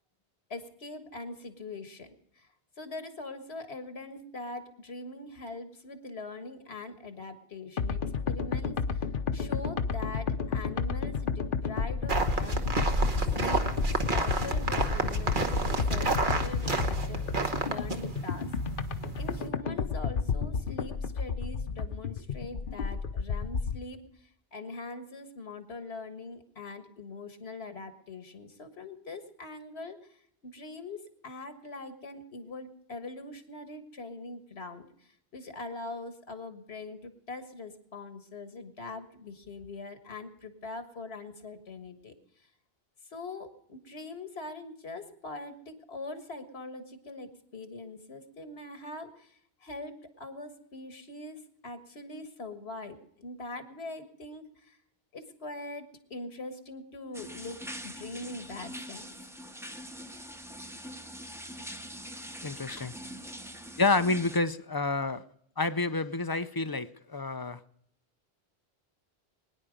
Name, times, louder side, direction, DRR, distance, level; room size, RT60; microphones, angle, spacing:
voice 1, 0.5-2.5 2.8-9.1 9.3-12.7 13.3-17.3 17.6-18.5 19.2-24.1 24.5-30.2 30.4-34.9 35.3-42.2 43.1-54.8 55.1-59.1, left 2 dB, 80° left, 9 dB, 1.8 m, -42 dB
sound 1, 7.8-23.8, left 5 dB, 55° left, 1.0 m, -32 dB
sound 2, 12.1-19.5, right 3 dB, 50° right, 1.5 m, -30 dB
sound 3, 57.1-64.4, equal, 5° right, 0.8 m, -43 dB
voice 2, 62.4-63.0 63.8-65.2 65.6-67.6, left 3 dB, 30° left, 13 dB, 0.5 m, -29 dB
21.5 x 10.0 x 5.1 m, 0.68 s
omnidirectional pair, 1.1 m